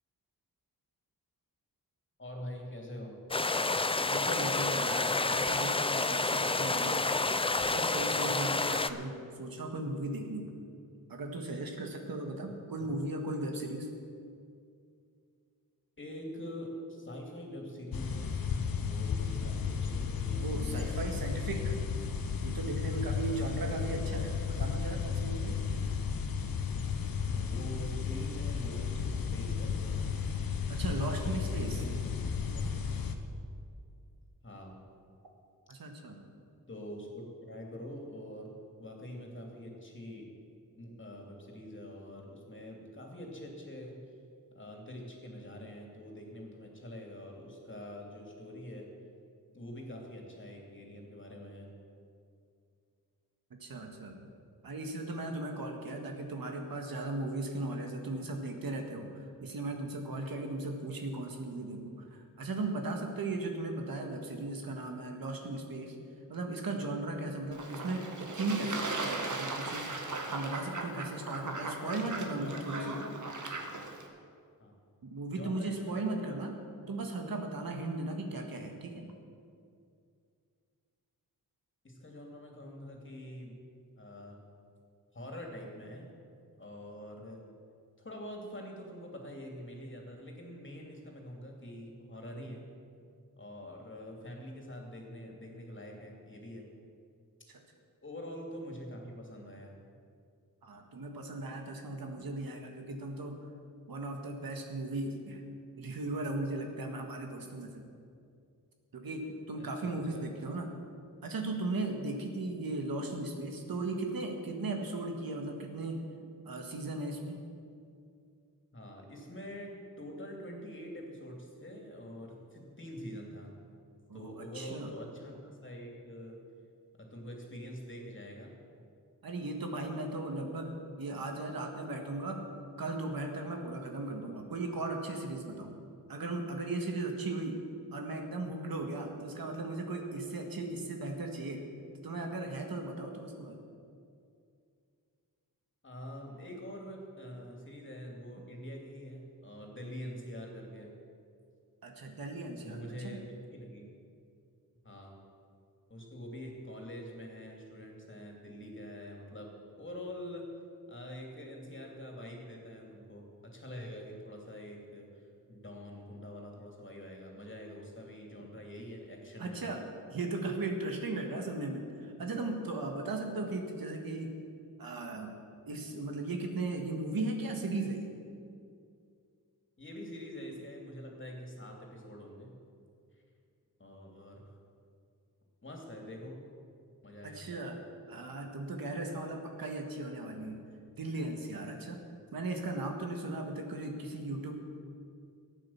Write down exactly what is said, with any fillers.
और भाई कैसे हो? वैसे मैं आजकल सही सही मूवी देख के सोच रहा हूँ कोई मूवी देखने का। अगर तू सजेस्ट कर सकते हो तो बता, कोई मूवी या कोई वेब सीरीज। एक साईफाई वेब सीरीज है, वो मुझे काफी अच्छी लगती है। ओ साईफाई साइंटिफिक, ये तो देखने में काफी जॉनरा काफी अच्छा है। बताना जरा कौन सी मूवी है। वो सीरीज है लॉस्ट इन स्पेस करके। अच्छा, लॉस्ट इन स्पेस। हाँ, अच्छा अच्छा। तो उसको ट्राई करो। और वाकई में काफ़ी अच्छी वेब सीरीज़ है, और उसमें काफ़ी अच्छे अच्छे अ, अंतरिक्ष के नज़ारे हैं, तो वो देखने में तुम्हें अच्छा लगेगा। और उसका जो स्टोरी है वो भी काफ़ी अच्छा है, एक एलियन के बारे में है। अच्छा अच्छा। अरे इसलिए तो मैंने तुम्हें कॉल किया है, ताकि तुम्हारे पास ज्यादा मूवीज की नॉलेज है, तुम ये सब देखते रहते हो। इसलिए मैंने तुमसे कॉल किया कि तुमसे पूछ के कौन सी मूवी देखूं। अच्छा, तुम बता सकते हो ये जो तुमने बताया वेब सीरीज, इसका नाम है लॉस्ट इन स्पेस, मतलब इसका जॉनरा कैसा, मतलब इसमें थीम कैसा है, मतलब कुछ तुम बता सकते हो कैसे स्टार्ट होता है। स्पॉइल मत करना मुझे थोड़ी सी भी। हाँ, मूवी तो मुझे जॉनरा। स्पॉइल मत करना। तुम बस हल्का बताना, हिंट देना कि क्या क्या है, ठीक है। इसका जॉनरा मैं कहूँगा कि हॉरर टाइप में है। और थोड़ा बहुत फनी तो तुमको पता ही है कि मिल ही जाता है, लेकिन मेन इसका मैं कहूँगा कि हॉरर ही है। और फैमिली के साथ देखने देखने के लायक है, ये भी है। अच्छा अच्छा। ओवरऑल तो मुझे काफ़ी पसंद आया है। हाँ, तुम्हें पसंद आया तो इसका मतलब मुझे भी आएगा, क्योंकि तुम तो one of the best movie reviewer हो, मुझे लगता है मैं हमारे दोस्तों में से, क्योंकि तुम काफी अच्छा मूवीज अच्छा, देखते हो ना। अच्छा, तो तुमने देखी थी ये लॉस्ट इन स्पेस, तो ये कितने कितने एपिसोड की है, मतलब कितने सीजन है इसमें। हाँ, इसमें टोटल ट्वेंटी एट एपिसोड्स थे और ति- तीन सीजन था। तो ओ ओवरऑल अच्छा। तो अच्छा खासा एक अ, तुमको एक्सपीरियंस दे के जाएगा। अरे ये तो भाई, मैं तो लगभग ये आज रात में बैठूंगा, कल दोपहर तक मैं पूरा खत्म कर दूंगा। कोई एक और अच्छी सीरीज बताओ। अगर अगर ये सीरीज अच्छी हुई और मैं एकदम हुक्ड हो गया, तो उसका मतलब मुझे कोई इससे अच्छी, इससे बेहतर चाहिए। तो तुम्हें अगर है तो बताओ तुम उसके बारे में। अम, एक और वेब सीरीज है, वो इंडिया की ही है, और दिल्ली एन सी आर करके। अच्छा, दिल्ली वो एनसीआर, मुझे अच्छा। अच्छी लगी। हाँ, उसको वो भी एक कॉलेज में है, स्टूडेंट्स हैं, दिल्ली का है, मतलब ओवरऑल एक एन सी आर का वाइब देता है तुमको। अच्छा लगेगा कि थोड़ा सा एक डॉन गुंडा वाला थोड़ा सा वाइब आएगा, मजा आएगा। उसका भी जॉनरा यही है, एक्शन में। अच्छा, ये तो काफी इंटरेस्टिंग लग रहा है सुनने में। अच्छा, तुम तो आ, बता सकते हो कि जैसे कि आ, इस मतलब ये कितने, ये मूवी है क्या सीरीज है ये। ये भी सीरीज है, इसके मुझे लगता है कि सात एपिसोड होंगे। और मस्त है, देखो, मजा आएगा। अच्छा। आ, तुम तो कह रहे हो इसका मतलब पक्का ही अच्छी होने वाली है। दिल्ली एनसीआर, अच्छा। मैंने इसका नाम तो नहीं सुना अभी तक, कोई किसी यूट्यूब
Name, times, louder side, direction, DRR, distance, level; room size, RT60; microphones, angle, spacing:
voice 1, 2.2-3.2 12.8-12.9 16.0-18.4 18.8-21.1 27.3-30.1 31.1-32.1 32.5-32.7 34.4-34.8 36.7-38.5 38.8-40.3 40.8-44.0 44.5-48.9 49.5-51.7 72.4-73.4 74.6-74.7 75.3-76.3 81.8-83.6 84.0-84.5 85.1-86.1 86.6-87.4 88.0-92.6 93.4-96.7 98.0-99.7 109.6-110.3 118.7-123.5 124.1-126.4 126.9-128.5 145.8-150.9 152.6-153.9 154.8-155.2 155.9-159.5 159.8-160.5 160.9-169.6 179.8-182.6 183.8-184.5 185.6-186.4 187.0-187.4, equal, 35° left, 1 dB, 2.8 m, -45 dB
sound 1, 3.3-8.9, left 3 dB, 15° left, 0.5 m, -29 dB
voice 2, 4.1-7.0 7.7-10.5 11.1-13.9 20.4-21.8 22.4-25.6 30.7-31.8 35.7-36.3 53.6-54.3 54.6-66.0 66.3-69.9 70.3-73.1 75.0-76.5 76.9-79.1 100.6-103.4 103.9-105.4 105.8-107.8 108.9-110.7 111.2-116.1 116.5-117.4 124.1-124.9 129.2-132.4 132.8-135.7 136.1-137.6 137.9-141.7 142.0-143.6 151.8-153.2 169.4-169.9 170.1-174.4 174.8-175.4 175.7-178.1 187.2-187.8 188.1-190.6 191.0-192.0 192.3-194.6, right 2 dB, 80° right, 3 dB, 1.8 m, -37 dB
sound 2, 17.9-33.1, left 6 dB, 75° left, 1.1 m, -33 dB
Fowl / Bird / Water, 67.5-74.1, right 3 dB, 55° right, 1.7 m, -38 dB
14.0 x 9.2 x 7.3 m, 2.3 s
wide cardioid pair, 90°, 35 cm